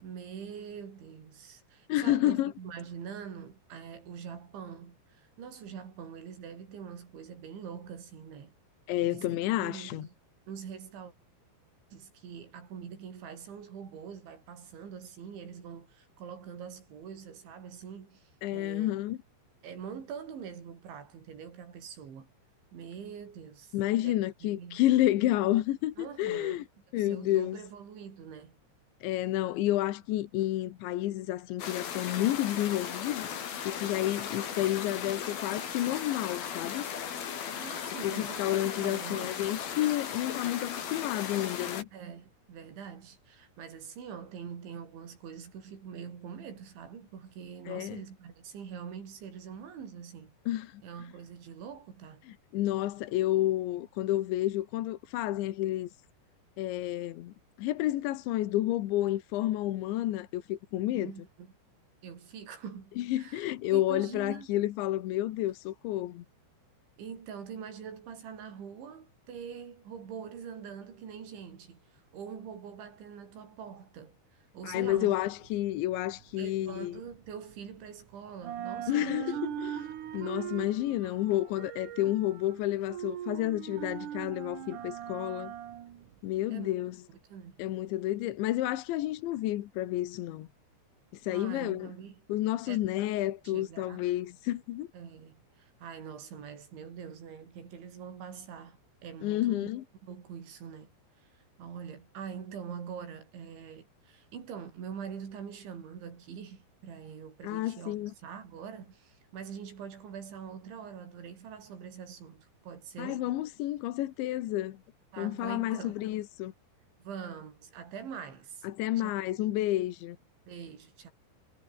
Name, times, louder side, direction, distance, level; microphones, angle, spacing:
voice 1, 0.0-8.5 9.1-10.1 10.5-11.1 11.9-18.9 19.6-22.3 22.7-23.8 24.0-24.8 26.0-26.7 26.9-28.6 37.5-39.4 41.9-50.3 50.8-52.2 60.9-61.5 62.0-64.5 67.0-74.2 74.5-75.2 76.4-79.4 82.0-82.2 86.5-86.7 87.1-87.7 91.3-92.2 92.7-92.8 93.5-94.1 94.9-99.7 100.0-113.3 115.1-116.0 117.0-118.7 119.0-119.2 120.5-121.1, right 7 dB, 85° right, 6.7 m, -44 dB
voice 2, 1.9-2.5 8.9-10.1 18.4-19.2 23.7-26.6 26.9-27.6 29.0-36.9 38.0-41.9 47.7-48.0 50.5-50.8 52.5-55.9 56.6-61.1 63.0-66.3 74.6-77.0 78.9-79.9 80.1-85.5 86.2-87.0 87.6-90.5 91.2-91.9 92.3-94.9 99.2-99.8 107.4-108.1 113.0-114.8 115.2-116.5 118.6-120.2, left 14 dB, 80° left, 3.7 m, -30 dB
sound 1, 31.6-41.8, left 8 dB, 60° left, 4.7 m, -37 dB
sound 2, 75.2-78.0 78.3-86.5, right 10 dB, 55° right, 2.6 m, -41 dB
omnidirectional pair, 5.2 m